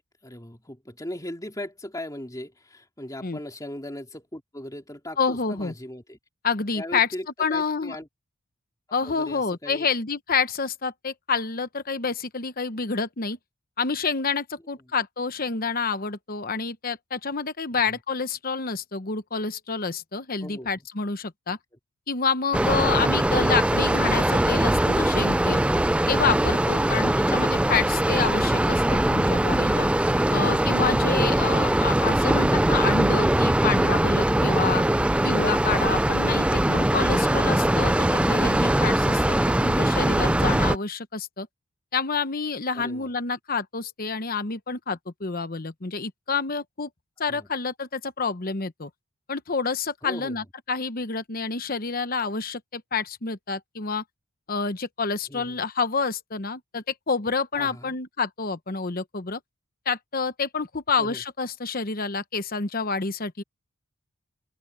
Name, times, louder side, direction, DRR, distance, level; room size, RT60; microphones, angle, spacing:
voice 1, 0.2-6.2 6.7-8.1 9.0-9.9 17.7-18.0 20.4-20.7 26.8-27.4 34.9-35.3 36.5-36.8 42.7-43.1 47.3-47.5 50.0-50.5 55.3-55.6 57.6-58.0 61.0-61.2, left 1 dB, 15° left, 2.7 m, -39 dB
voice 2, 5.2-5.7 6.4-7.1 7.4-8.0 8.9-13.4 13.8-21.6 22.1-25.6 26.1-29.9 30.3-34.9 35.2-41.5 41.9-46.9 47.2-48.9 49.3-54.0 54.5-59.4 59.9-63.4, left 5 dB, 40° left, 1.0 m, -28 dB
sound 1, 22.5-40.8, right 1 dB, 5° right, 0.3 m, -21 dB
open air
head